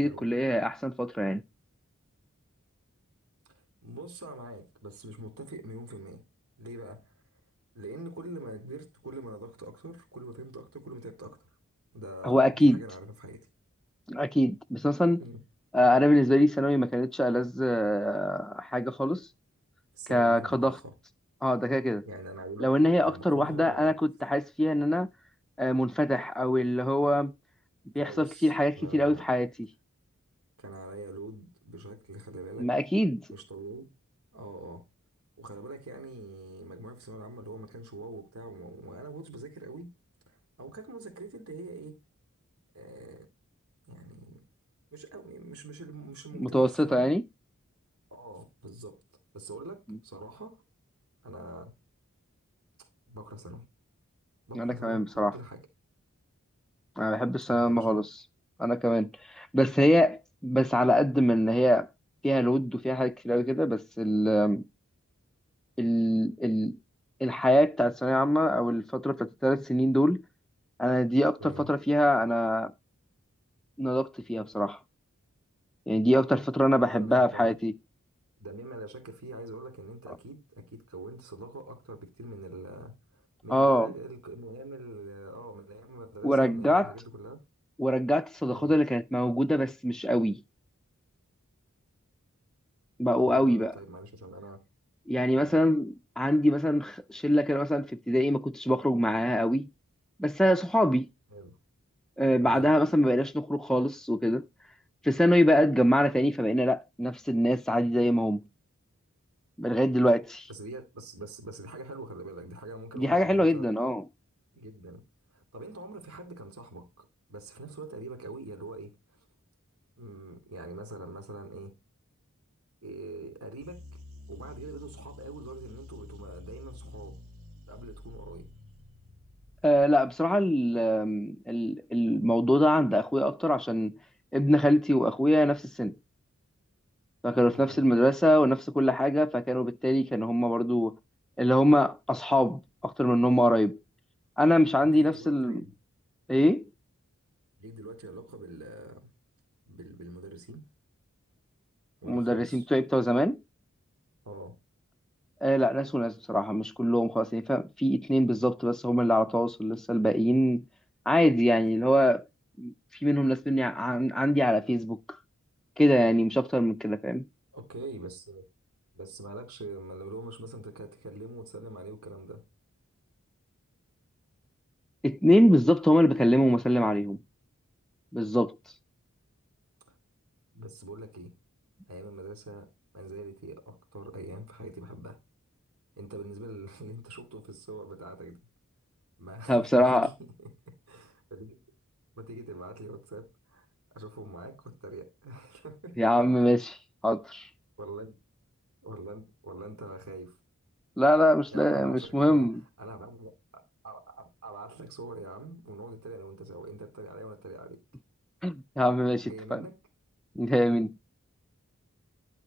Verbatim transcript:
الكلية أحسن فترة يعني. بص انا معاك بس مش متفق مليون في المية. ليه بقى؟ لان كل ما كبرت كل ما نضجت اكتر، كل ما فهمت اكتر، كل ما تعبت اكتر. ده هو دي حاجه أكيد. انا عارفها في حياتي. أكيد بس مثلا مم. آه، أنا بالنسبة لي ثانوي ما كانتش ألذ آه، حاجة خالص. الثانويه ك... كانت كضغط. ضغطه. اه ده كده كده. يعني انا اقول لو لك ان هي اكتر المفروض واحده انا كنت كنت حاسس فيها ان انا آه، منفتح او اللي هو بيحصل كتير بص حاجات كتير قوي في انا حياتي. كان عليا لود بشكل خلي ما بالك اكيد. مش طبيعي. اه اه. وخلي بالك يعني مجموعي في الثانويه العامه اللي هو ما كانش واو وبتاع، و- وانا ما كنتش بذاكر قوي، او كانت مذاكرتي اللي هي ايه، آه يعني مش قوي، مش مش الم- مش الممتاز، متوسطه فاهم؟ يعني. اه بالظبط. بس اقول لك بصراحه انا بكره ثانوي، انا بكره ثانوي كمان بكل بصراحه. حاجه. انا ما بحبش ما الثانويه بحبهاش. خالص. انا كمان. بس هي بس على قد ما ان هي فيها لود وفيها حاجات كتير قوي كده، بس ال ال ال الحياه بتاعت الثانويه العامه او الفتره بتاعت الثلاث سنين دول، انا دي اكتر مم. فتره فيها انا نضجت فيها بصراحه. يعني دي اكتر فتره انا لا بحبها في ده حياتي. ده مما لا شك فيه. عايز اقول لك ان انت اكيد اكيد كونت صداقه اكتر بكتير من ال من اه ال من ايام ال اه من ايام المدرسه، من ايام ورجعت الحاجات دي كلها. ورجعت الصداقات اللي كانت موجودة بس مش قوي. بقوا قوي امم بقى. طيب معلش عشان انا. يعني مثلا عندي مثلا خ- شلة كده مثلا في ابتدائي ما كنتش بخرج معاها قوي، بس هي صحابي. حلو. آه، حلو. بعدها مثلا ما بقيناش نخرج خالص وكده. في ثانوي بقى اتجمعنا تاني فبقينا لا نفس الناس عادي زي ما هم لغاية دلوقتي. بس دي بس بس بس دي حاجه حلوه، خلي بالك دي حاجه ممكن دي اقول حاجة لك ان حلوة انت جدا اه. جدا. طب انت عمر في حد كان صاحبك بس في نفس الوقت قريبك قوي، اللي هو ايه، مم، يعني مثلا مثلا ايه، إيه، قريبك وبعد كده بقيتوا صحاب قوي لدرجه ان انتوا بقيتوا دايما صحاب قبل تكونوا قريب؟ آه، لا بصراحة ال- ال- الموضوع ده عند أخويا أكتر عشان ابن خالتي وأخويا نفس السن، فكانوا في نفس مم. المدرسة ونفس كل حاجة، فكانوا بالتالي كانوا هما برضو اللي هما أصحاب أكتر من إن هما قرايب. أنا مش انت عندي ليك نفس ال... دلوقتي إيه. ليك دلوقتي علاقه بال... بال... بالمدرسين ولا المدرسين خالص؟ بتوعي بتوع زمان. اه. آه لا، ناس وناس بصراحة مش كلهم خالص يعني، ف- في اتنين بالظبط بس هما اللي على تواصل، لسه الباقيين عادي يعني اللي هو في منهم ناس مني عن... عندي على فيسبوك كده يعني، مش أكتر من كده فاهم. اوكي بس بس مالكش ما لو مش مثلا تك- تكلمه وتسلم عليه والكلام ده؟ اتنين بالظبط هما اللي بكلمهم وأسلم عليهم بالظبط. بس بقول لك ايه، ايام المدرسه ما زالت هي اكتر ايام في حياتي بحبها. انت بالنسبه لل- اللي انت شفته في الصور بتاعتك دي، ما ما تيجي فبصراحة ما تيجي ما تيجي تبعت لي واتساب اشوفهم معاك واتريق. يا عم ماشي حاضر. ولا ولا انت ولا انت خايف؟ لا لا مش يا عم لا هبعت مش لك انا مهم. انا هبعت لك ابعت لك صور يا عم ونقعد نتريق انا وانت سوا، انت تتريق عليا وانا اتريق عليك. يا عم ماشي جاي اتفقنا. منك. جاي مني.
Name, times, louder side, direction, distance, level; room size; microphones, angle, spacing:
voice 1, 0.0-1.4 12.2-12.8 14.1-15.2 15.7-19.3 20.1-20.8 21.4-22.1 22.6-25.1 25.6-27.3 28.0-29.5 32.6-33.2 46.3-47.2 49.9-50.0 54.5-55.3 57.0-58.0 58.6-61.9 62.2-64.6 65.8-66.8 67.2-70.2 70.8-72.7 73.8-74.8 75.9-77.7 83.5-83.9 86.2-86.9 87.8-90.4 93.0-93.7 95.1-99.7 100.2-101.1 102.2-104.4 105.0-108.4 109.6-110.5 113.0-114.0 129.6-134.0 134.3-136.0 137.2-140.9 141.4-143.8 144.4-145.6 146.3-146.6 152.0-153.4 155.4-160.6 161.1-162.2 162.6-162.7 163.0-165.2 165.8-167.2 175.0-177.2 178.1-178.6 189.5-190.1 196.0-196.8 197.0-197.5 201.0-202.6 208.4-209.6 210.4-210.9, equal, 5° left, 0.3 m, -24 dB
voice 2, 3.5-6.2 6.6-7.1 7.7-11.4 11.9-13.5 15.2-15.4 19.9-20.9 22.0-22.7 23.0-23.9 28.0-29.2 30.6-32.7 33.3-33.9 34.3-34.8 35.4-39.9 40.6-42.0 42.7-43.3 43.9-44.4 44.9-47.1 48.1-49.0 49.3-50.6 51.2-51.7 52.8-53.7 54.5-55.6 57.5-58.0 71.4-71.7 76.7-77.6 78.4-87.4 88.5-88.7 93.2-94.6 95.3-95.6 101.3-101.6 102.4-102.7 110.5-113.7 114.5-115.0 115.3-118.9 120.0-121.7 122.8-123.8 124.3-127.2 127.7-128.5 137.5-137.8 144.9-145.7 147.6-149.1 149.7-150.6 152.0-152.7 154.2-154.6 167.5-168.5 168.9-172.4 180.5-181.3 181.9-182.7 182.9-185.2 186.0-188.4 189.2-190.1 190.4-190.5 190.9-191.6 192.1-193.7 193.9-196.0 197.8-198.1 198.8-200.4 201.5-202.5 202.8-207.8 209.2-209.8, right 2 dB, 90° right, 2.3 m, -43 dB
sound 1, 123.6-130.1, left 2 dB, 70° right, 1.8 m, -49 dB
11.5 x 4.3 x 4.0 m
head